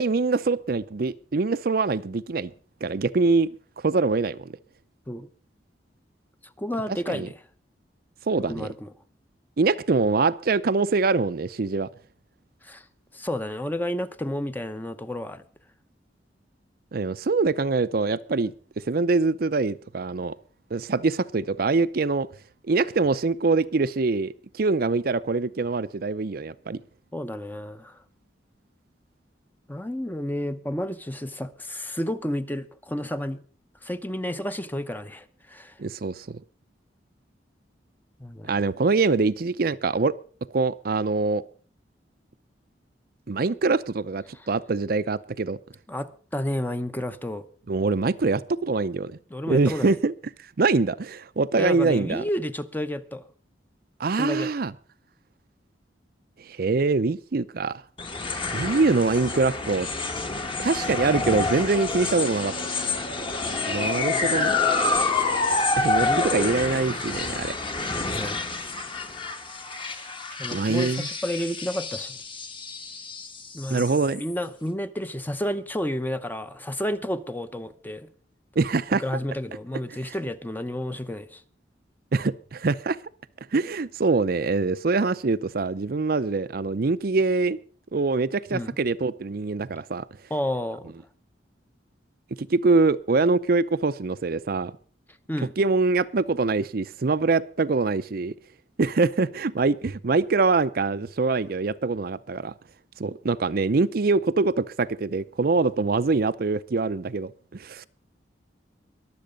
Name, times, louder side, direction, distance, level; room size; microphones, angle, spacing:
voice 1, 0.0-2.5 2.8-3.5 3.8-4.5 7.1-7.3 8.3-8.7 9.6-11.9 16.9-18.5 18.8-20.3 20.7-22.3 22.7-26.8 35.8-36.4 38.5-40.2 40.5-41.4 43.3-45.6 47.7-49.2 49.5-50.1 50.6-52.2 54.0-54.7 56.4-57.8 58.5-59.9 60.6-62.5 63.7-64.6 65.7-67.5 70.5-71.1 73.7-74.2 78.6-79.0 82.1-83.0 83.5-87.6 87.9-90.1 92.4-94.7 95.6-98.3 98.8-102.5 103.0-107.9, right 3 dB, 55° right, 0.5 m, -24 dB
voice 2, 6.6-7.4 8.4-8.9 12.6-12.8 13.1-15.4 27.1-28.0 29.7-33.4 33.8-35.8 38.2-38.5 44.3-44.5 45.9-47.5 49.3-49.9 51.6-53.2 54.1-54.5 64.1-64.6 66.0-66.2 67.9-68.4 69.8-70.1 70.4-72.2 73.5-78.1 78.9-81.4 88.5-88.8 90.3-90.9 95.3-95.5, left 1 dB, 10° left, 0.7 m, -31 dB
sound 1, 58.0-74.4, left 3 dB, 30° left, 1.5 m, -28 dB
22.5 x 7.8 x 5.1 m
head